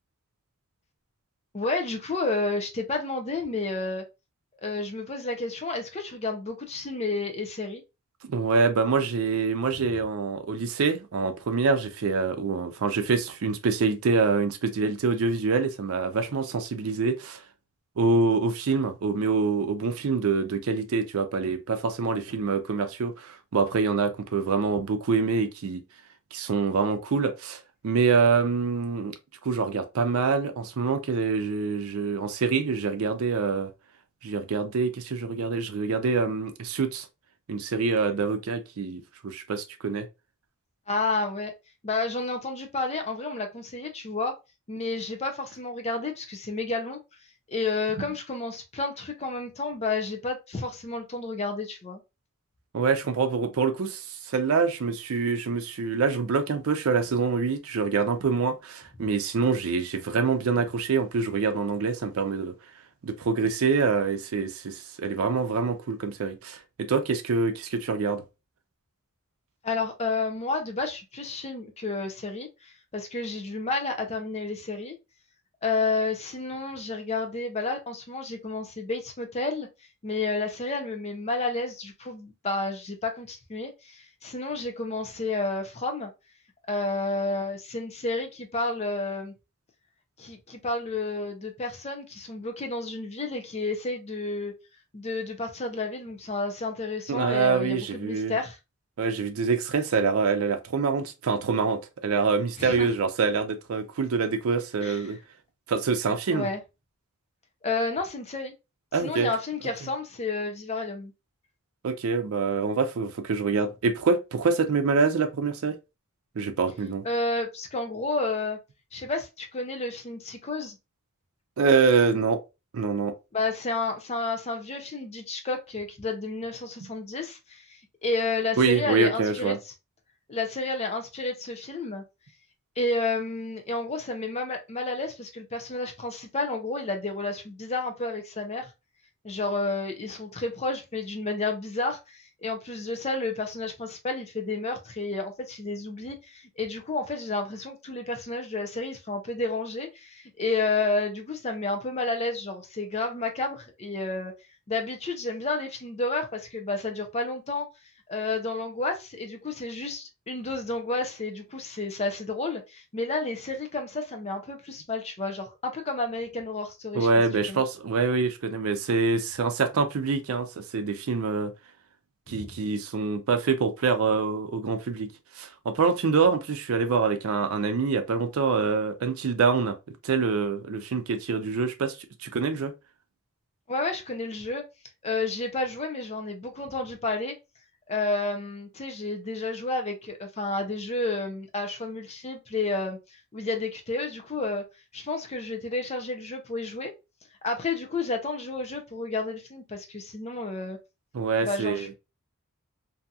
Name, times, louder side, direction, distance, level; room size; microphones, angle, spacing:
voice 1, 1.5-4.0 4.6-7.8 9.8-9.9 40.9-41.5 41.8-44.3 44.7-47.0 47.5-52.0 69.6-75.0 75.6-79.7 80.0-86.1 86.7-89.3 90.2-94.5 94.9-98.6 102.6-102.9 104.8-105.1 106.3-106.6 107.6-108.5 109.0-111.1 117.0-118.6 118.9-120.8 123.3-129.6 130.3-132.0 132.8-138.7 139.2-154.3 154.7-157.7 158.1-167.1 167.5-167.6 172.3-172.5 183.7-184.6 185.0-187.3 187.9-194.6 194.9-196.9 197.4-200.8 201.4-201.9, left 3 dB, 30° left, 0.5 m, -31 dB
voice 2, 8.3-17.4 18.0-25.8 26.3-29.1 29.4-33.7 34.2-37.1 37.5-40.1 52.7-62.5 63.0-68.2 97.1-98.4 99.0-105.2 105.7-106.5 108.9-109.3 111.8-115.8 116.4-117.1 121.6-122.4 122.7-123.1 126.8-126.9 128.6-129.6 166.9-171.5 172.3-175.1 175.4-179.8 180.0-182.7 201.1-201.9, right 4 dB, 85° right, 0.5 m, -25 dB
2.7 x 2.7 x 2.3 m
head